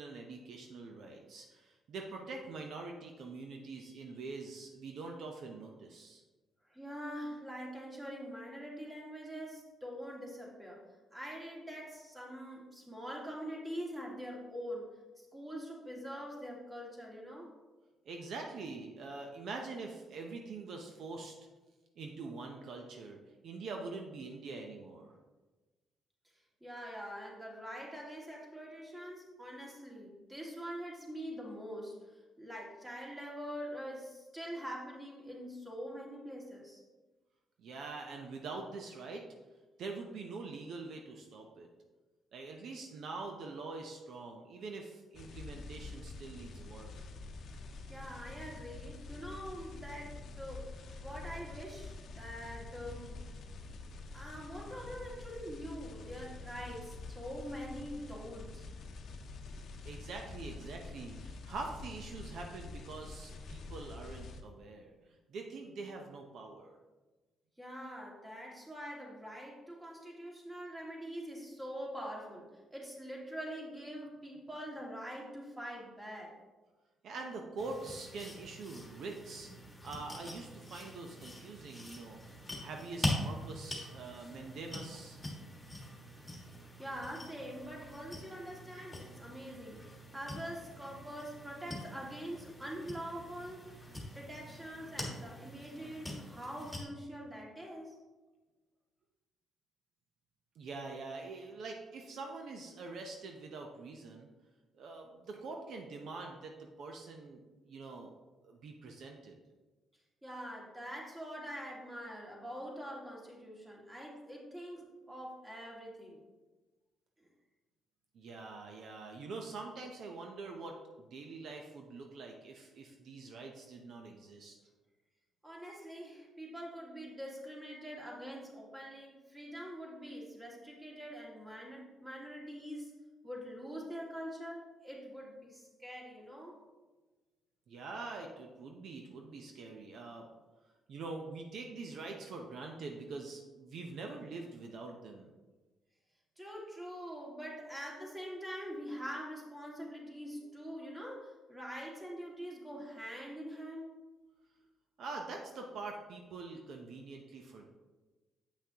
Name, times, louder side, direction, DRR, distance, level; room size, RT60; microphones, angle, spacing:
voice 1, 0.0-6.2 18.1-21.3 22.0-23.2 23.4-25.2 37.6-39.2 39.8-41.7 42.3-46.9 59.8-64.9 65.3-66.8 77.0-79.5 79.8-82.2 82.6-85.2 100.6-104.3 104.8-108.1 108.4-109.4 118.1-124.6 137.7-140.3 140.9-145.3 155.0-157.6, right 3 dB, 70° right, 2 dB, 0.7 m, -44 dB
voice 2, 6.6-10.8 11.1-14.9 15.2-17.5 26.6-36.8 47.9-53.2 54.1-58.7 67.6-76.3 86.8-98.0 110.2-116.2 125.4-132.9 133.2-136.6 146.4-153.9, equal, 15° right, -3 dB, 2.0 m, -44 dB
sound 1, 45.1-64.4, left 3 dB, 65° left, 0.7 m, -47 dB
sound 2, 77.6-96.8, left 1 dB, 10° left, 1.6 m, -44 dB
8.2 x 5.8 x 2.9 m, 1.2 s
cardioid pair, 90°, 0 cm